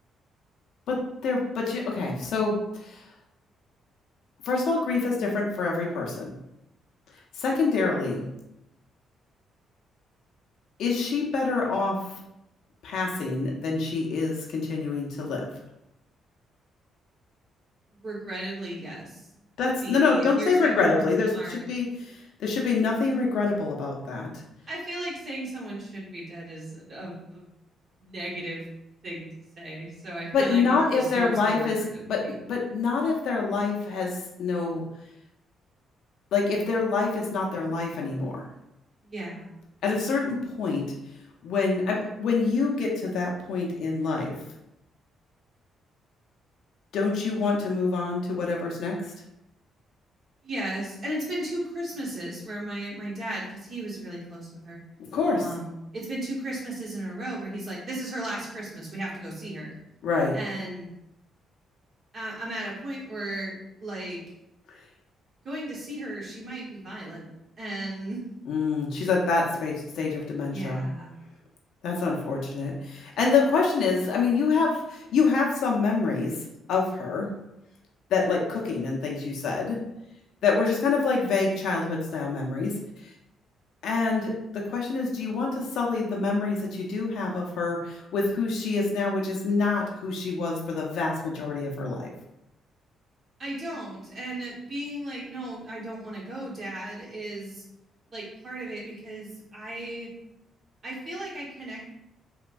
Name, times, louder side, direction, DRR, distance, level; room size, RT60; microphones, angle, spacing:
voice 1, 0.9-3.0 4.4-6.3 7.3-8.2 10.8-12.0 12.8-15.5 19.6-24.3 30.3-31.8 32.1-32.2 32.5-34.8 36.3-38.5 39.8-40.9 41.4-44.3 46.9-48.9 55.1-55.4 60.0-60.4 68.5-70.8 71.8-76.3 76.7-77.3 78.1-79.8 80.4-82.7 83.8-92.1, left 4 dB, 75° left, -1 dB, 0.5 m, -26 dB
voice 2, 17.9-19.5 19.8-21.6 24.7-27.5 28.0-28.6 29.0-29.3 29.6-30.6 30.9-32.3 39.0-39.5 50.4-54.8 55.3-59.7 60.3-60.9 62.1-63.5 63.8-64.2 65.4-67.3 67.6-68.2 70.5-71.2 93.4-97.6 98.1-100.1 100.8-101.8, right 1 dB, 45° right, -5 dB, 1.1 m, -35 dB
3.0 x 2.1 x 2.5 m, 0.88 s
cardioid pair, 90°, 0 cm